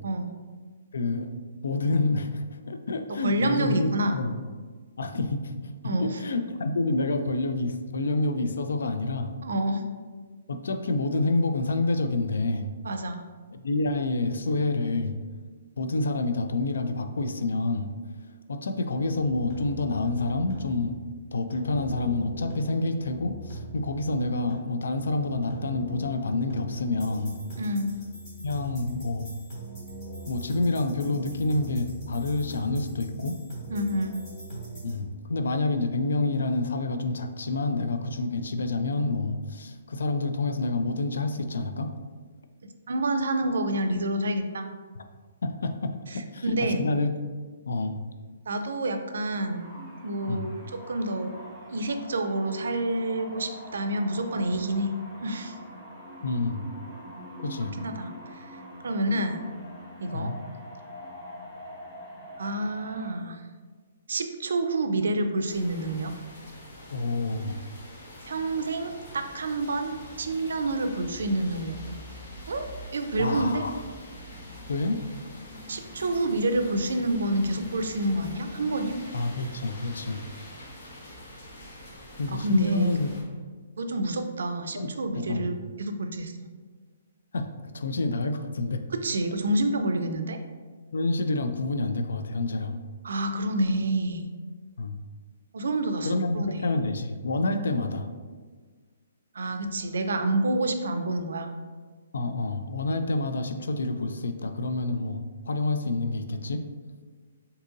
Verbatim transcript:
그 모든 너 권력욕이 모든 있구나. 아니 어, 완전히 내가 권력이 있- 권력욕이 있어서가 아니라 어, 어차피 모든 행복은 상대적인데 맞아. 에이아이의 수혜를 모든 사람이 다 동일하게 받고 있으면 어차피 거기서 뭐 좀 더 나은 사람, 좀 더 불편한 사람은 어차피 생길 테고 그럼 거기서 내가 뭐 다른 사람보다 낫다는 보장을 받는 게 없으면 응, 그냥 뭐, 뭐 지금이랑 별로 느끼는 게 다르지 않을 수도 있고 응, 응. 음. 근데 만약에 이제 백 명이라는 사회가 좀 작지만 내가 그 중에 지배자면 뭐 그 사람들 통해서 내가 뭐든지 할 수 있지 않을까? 한 번 사는 거 그냥 리드로 살겠다. 아 근데 장난을 어, 나도 약간 뭐 음. 조금 더 이색적으로 살고 싶다면 무조건 A긴 해. 음, 그치. 그렇긴 하다. 그러면은 이거 어, 아 십 초 후 미래를 볼 수 있는 능력. 오, 평생 딱 한 번 십 년 후를 볼 수 있는 능력. 이거 벨붕인데? 와, 그래? 십 초 후 미래를 볼 수 있는 건 계속 볼 수 있는 거 아니야? 한 번이야? 아, 그렇지, 그렇지. 아 근데 근데 십 년은 이거 좀 무섭다. 십 초 후 어, 미래를 계속 볼 수 있어. 정신이 나갈 것 같은데. 그치? 이거 정신병 걸리겠는데? 현실이랑 구분이 안 될 것 같아, 현재랑. 아 그러네. 어. 어, 소름 돋았어. 그러면 이렇게 그러네. 하면 되지. 원할 때마다. 아 그치. 내가 안 보고 싶으면 안 보는 거야. 어, 어, 원할 때마다 십 초 뒤를 볼 수 있다. 그러면은 뭐 활용할 수 있는 게 있겠지?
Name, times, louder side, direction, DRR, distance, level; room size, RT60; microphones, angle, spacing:
voice 1, 0.0-0.4 3.2-4.2 5.8-6.2 9.4-9.8 12.8-13.3 27.6-27.9 33.7-34.2 42.6-44.7 46.1-46.8 48.5-49.6 50.0-51.4 51.7-54.9 55.2-55.6 57.8-58.1 58.4-58.5 58.8-59.4 60.0-60.3 62.4-63.4 64.1-66.1 68.3-71.8 72.5-72.7 72.9-73.6 75.7-79.0 82.4-83.0 83.8-85.5 85.8-86.3 89.0-90.4 93.0-94.3 95.5-96.7 99.3-101.5, right 1 dB, 80° right, 7 dB, 0.4 m, -28 dB
voice 2, 0.9-1.3 1.6-4.3 5.0-9.3 10.5-12.7 13.6-15.2 15.8-17.9 18.5-21.1 21.3-27.4 28.4-29.4 30.3-33.4 34.8-41.9 44.9-45.0 45.4-47.1 47.7-48.0 50.3-50.5 56.2-56.6 57.4-57.8 60.1-60.4 66.9-67.6 73.2-73.8 74.7-75.0 79.1-80.2 82.2-83.1 84.8-85.5 87.3-88.8 90.9-92.8 94.8-95.0 96.0-98.1 102.1-106.6, left 2 dB, 90° left, 8 dB, 0.3 m, -28 dB
sound 1, 19.0-35.0, right 1 dB, 25° left, 1.1 m, -41 dB
sound 2, 49.5-63.1, equal, ahead, 0.6 m, -44 dB
sound 3, 65.4-83.2, equal, 50° left, 0.9 m, -45 dB
2.7 x 2.6 x 3.7 m, 1.5 s
hypercardioid pair, 170°, 0 cm